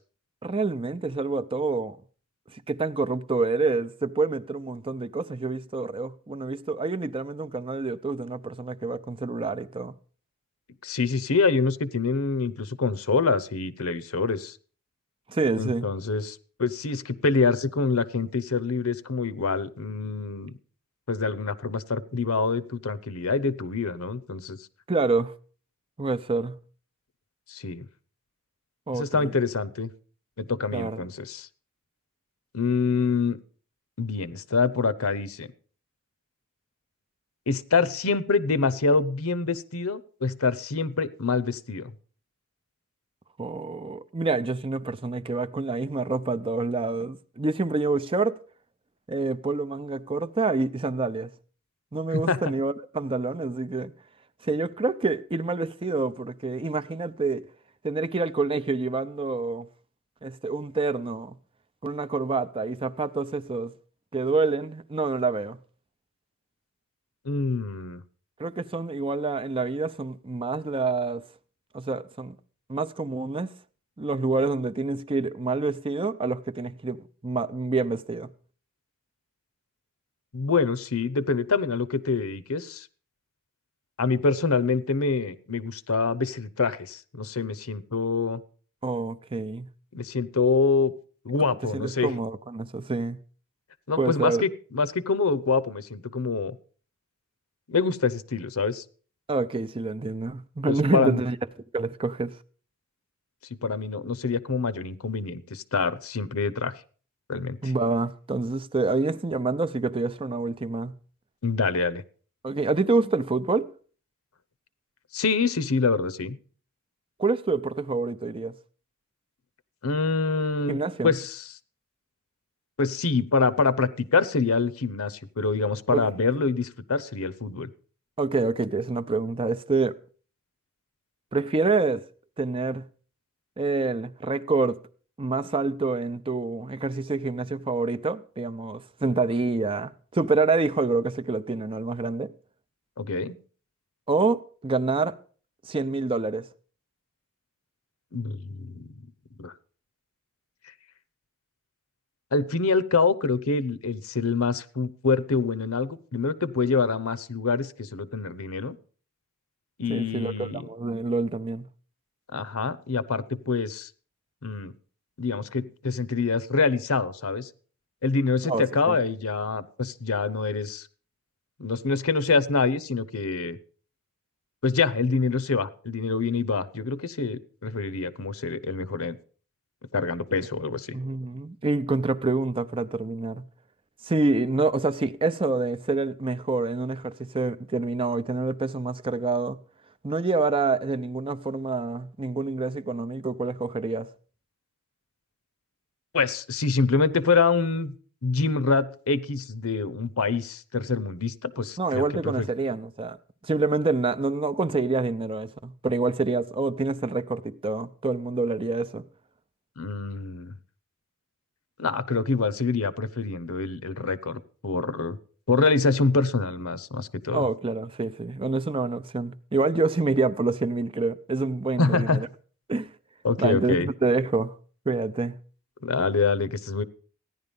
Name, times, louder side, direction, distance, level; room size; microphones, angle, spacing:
voice 1, 0.4-2.0 2.5-9.9 15.3-15.9 24.9-25.3 26.0-26.5 28.9-29.3 30.7-31.1 43.4-48.4 49.1-51.3 51.9-53.9 54.4-57.5 57.8-59.7 60.2-61.4 61.8-63.7 64.1-65.6 68.4-71.2 71.7-72.4 72.7-73.5 74.0-78.3 88.8-89.7 91.7-93.2 94.0-94.4 99.3-101.4 101.7-102.3 107.6-110.9 112.4-113.7 117.2-118.5 120.7-121.1 125.9-126.1 128.2-129.9 131.3-132.0 132.4-132.8 133.6-134.8 135.2-142.3 144.1-145.2 145.6-146.5 159.9-161.7 168.5-169.0 180.9-183.4 184.0-189.6 190.0-194.1 201.8-203.2 203.4-209.0 217.3-222.3 222.7-222.9 223.4-224.6 224.9-225.4, right 3 dB, 25° right, 0.6 m, -27 dB
voice 2, 10.8-14.6 15.6-20.5 21.1-24.6 27.5-27.8 28.9-29.9 30.4-31.5 32.5-33.4 34.0-35.5 37.5-41.9 52.1-52.5 67.2-68.0 80.3-82.9 84.0-88.4 89.9-90.9 91.2-92.1 93.9-96.6 97.7-98.8 100.7-101.2 103.6-106.8 107.3-107.7 111.4-112.0 115.1-116.4 119.8-121.4 122.8-127.7 143.0-143.3 148.1-149.0 149.4-149.5 152.3-158.8 159.8-160.7 162.3-163.9 164.4-164.7 165.2-167.5 168.0-170.9 171.6-173.6 174.6-179.2 179.9-181.0 196.1-198.0 198.2-202.5 209.8-210.6 211.8-215.2 215.5-217.5 221.8-222.2 223.2-223.9 225.8-226.8, left 4 dB, 90° left, 0.9 m, -25 dB
15.0 x 10.5 x 5.3 m
head